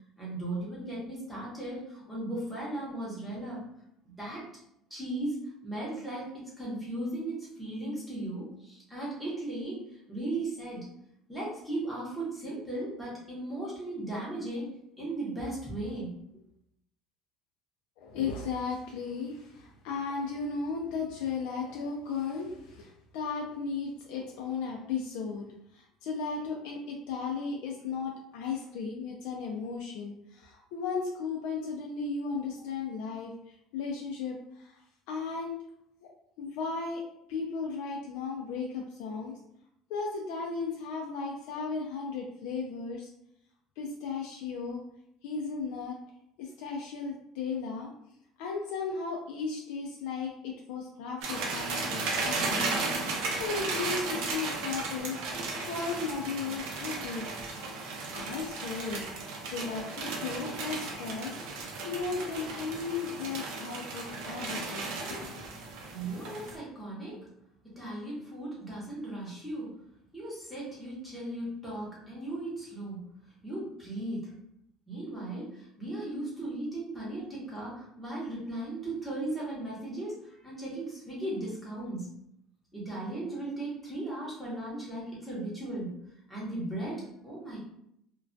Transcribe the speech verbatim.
And don't even get me started on Bufala mozzarella. That cheese melts like it's confusing its feelings to you. And Italy really said, let's keep our food simple but emotionally damaging in the best way. Exactly. And you know the gelato corn that needs its own episode. Gelato in Italy is not ice cream, it's an emotion. One scoop and suddenly you understand life, relationship, and why people write long breakup songs. Plus, Italians have like seven hundred flavors: pistachio, hazelnut, stracciatella, and somehow each tastes like it was crafted by I swear, gelato has spread more than any bread I could ever taste. You know what's iconic? Italian food doesn't rush you. You sit, you chill, you talk, and you eat slow. You breathe. Meanwhile, we are used to eating paneer tikka while replying to thirty-seven messages and checking Swiggy discounts. Italians will take three hours for lunch like it's a ritual. And the bread, oh my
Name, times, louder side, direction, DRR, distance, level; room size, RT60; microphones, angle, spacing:
voice 1, 0.2-3.6 4.0-4.5 4.9-5.4 5.6-10.9 11.3-14.7 15.0-16.2 65.9-67.3 67.8-69.8 70.1-73.1 73.4-74.3 74.9-82.1 82.7-86.0 86.3-87.6, right 1 dB, ahead, -7 dB, 0.8 m, -37 dB
voice 2, 18.0-25.5 25.7-34.8 35.1-35.6 36.4-37.0 37.3-39.4 39.9-43.1 43.8-44.8 45.2-46.0 46.4-47.9 48.4-57.3 57.6-57.7 58.1-59.1 59.5-61.4 61.8-65.5, left 5 dB, 85° left, 0 dB, 0.3 m, -35 dB
sound 1, 51.2-66.6, right 3 dB, 75° right, 0.5 m, -35 dB
2.2 x 2.2 x 2.5 m, 0.75 s
cardioid pair, 175°, 0 cm